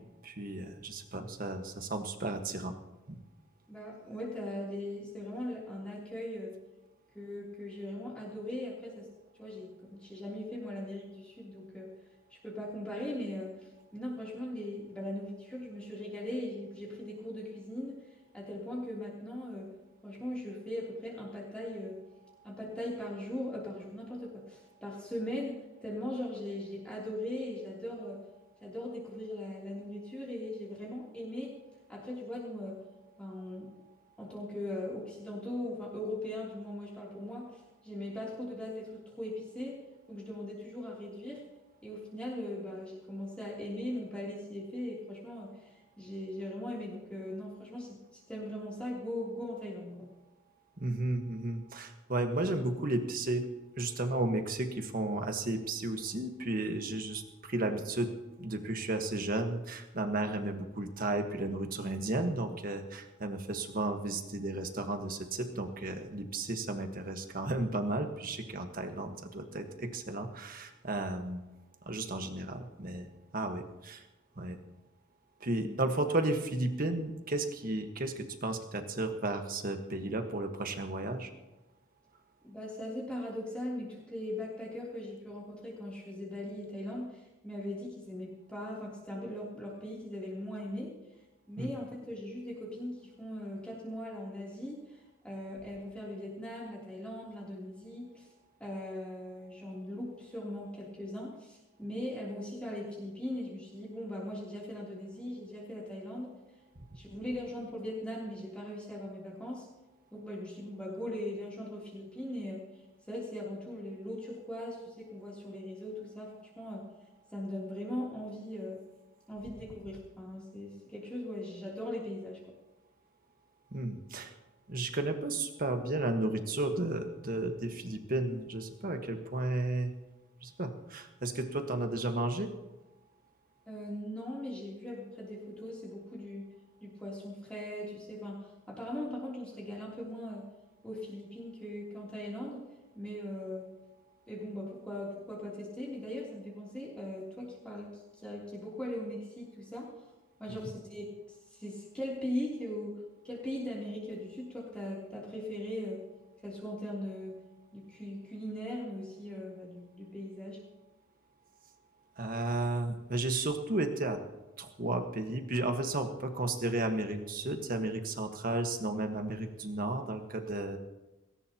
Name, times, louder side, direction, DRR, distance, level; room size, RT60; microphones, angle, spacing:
voice 1, 0.2-2.7 3.1-3.2 50.8-53.4 53.8-71.4 71.9-73.1 73.3-74.0 74.4-74.6 75.4-81.3 91.6-91.7 123.7-124.3 124.7-129.9 130.4-132.5 150.5-150.6 162.2-164.2 164.6-170.8, right 2 dB, 45° right, 6 dB, 1.5 m, -33 dB
voice 2, 3.7-6.5 7.1-9.1 9.4-11.9 12.3-18.0 18.3-19.7 20.0-22.0 22.4-28.2 28.6-31.5 31.9-32.8 33.2-33.7 34.2-39.8 40.1-41.4 41.8-50.1 75.5-75.8 82.4-90.9 91.5-98.3 98.6-106.3 106.9-109.7 110.1-116.8 117.3-118.8 119.3-122.4 133.7-136.4 136.8-140.4 140.8-142.6 142.9-143.7 144.3-150.0 150.4-156.0 156.4-157.4 157.7-160.6, left 1 dB, 5° left, -6 dB, 3.2 m, -40 dB
18.5 x 17.5 x 3.0 m, 1.0 s
head